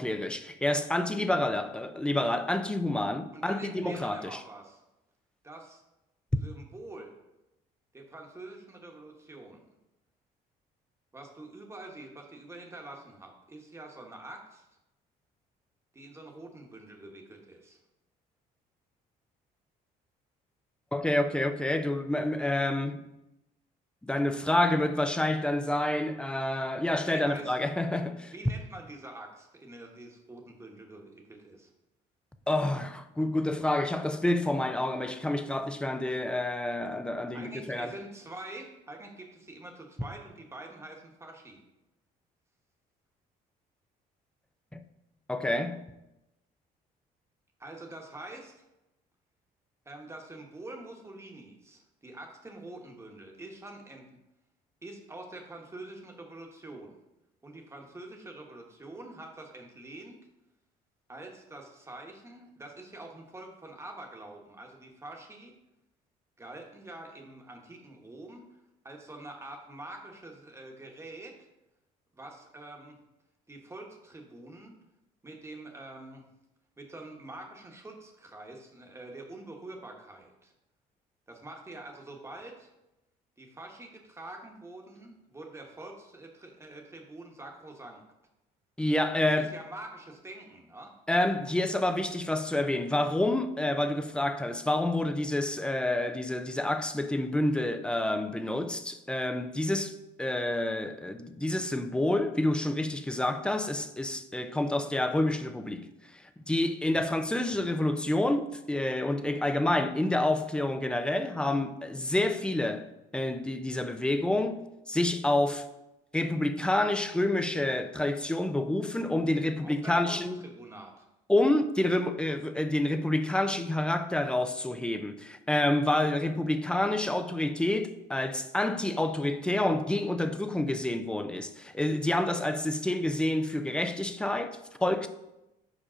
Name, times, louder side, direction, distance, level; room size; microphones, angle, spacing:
voice 1, 0.0-4.4 20.9-23.1 24.0-28.3 32.5-37.9 44.7-44.8 45.3-45.8 88.8-89.5 91.1-105.9 106.5-112.9 113.1-115.7 116.1-120.4 121.3-135.1, left 1 dB, 5° left, 0.4 m, -28 dB
voice 2, 3.3-4.8 5.4-5.8 6.4-7.1 7.9-9.6 11.1-14.7 15.9-17.8 27.0-27.5 28.3-31.7 37.3-41.6 47.6-48.5 49.8-54.1 54.8-57.0 57.4-60.3 61.1-65.6 66.4-71.5 72.1-73.0 73.5-74.8 75.2-76.2 76.8-80.5 81.3-82.7 83.4-88.0 89.4-91.0 119.6-121.1, right 2 dB, 15° right, 1.1 m, -46 dB
5.2 x 5.0 x 5.0 m
cardioid pair, 110°, 17 cm